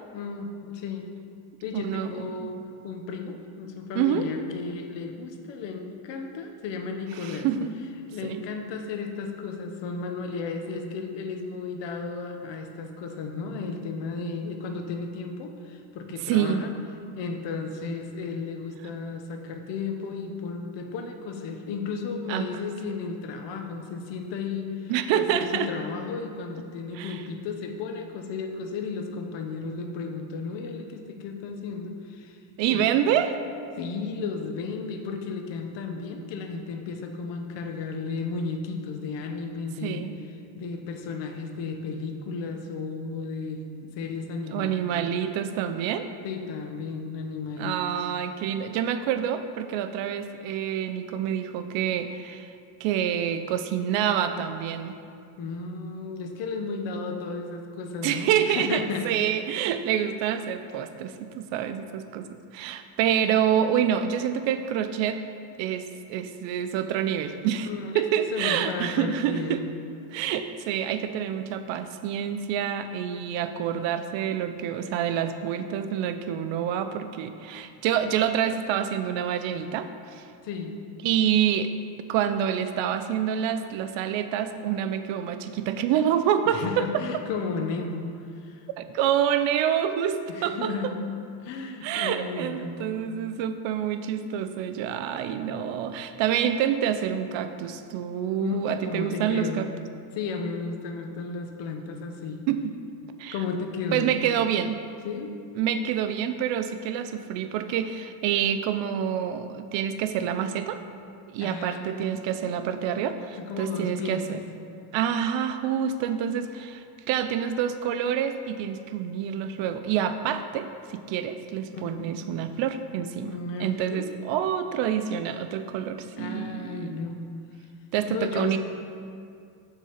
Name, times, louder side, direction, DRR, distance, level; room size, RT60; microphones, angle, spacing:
voice 1, 0.1-1.1 1.6-2.6 2.8-7.5 8.1-16.7 17.2-32.4 32.7-32.8 33.8-40.1 40.5-44.9 46.2-48.1 55.4-59.0 67.7-68.1 68.3-69.7 80.4-80.8 86.4-88.1 88.4-88.7 90.3-91.0 91.4-92.8 98.4-99.6 100.1-102.4 103.3-104.1 105.0-105.3 111.4-112.7 113.5-114.4 121.7-122.1 123.2-124.1 126.1-127.2 128.1-128.6, left 4 dB, 60° left, 4 dB, 1.0 m, -34 dB
voice 2, 1.7-2.1 3.9-4.3 7.2-7.7 8.2-8.4 16.2-16.6 22.3-22.4 24.9-25.7 26.9-27.2 32.6-33.4 39.8-40.2 44.5-46.1 47.6-52.5 52.8-54.9 58.0-62.3 62.5-65.2 65.6-67.7 67.9-69.6 70.1-80.2 81.0-81.7 82.1-86.9 88.8-90.9 91.8-99.7 102.5-102.7 103.2-103.4 103.9-104.8 105.6-110.8 111.3-114.4 114.9-127.0 127.9-128.6, right 9 dB, 65° right, 9 dB, 0.7 m, -27 dB
7.2 x 3.8 x 5.7 m, 2.3 s
supercardioid pair, 75°, 49 cm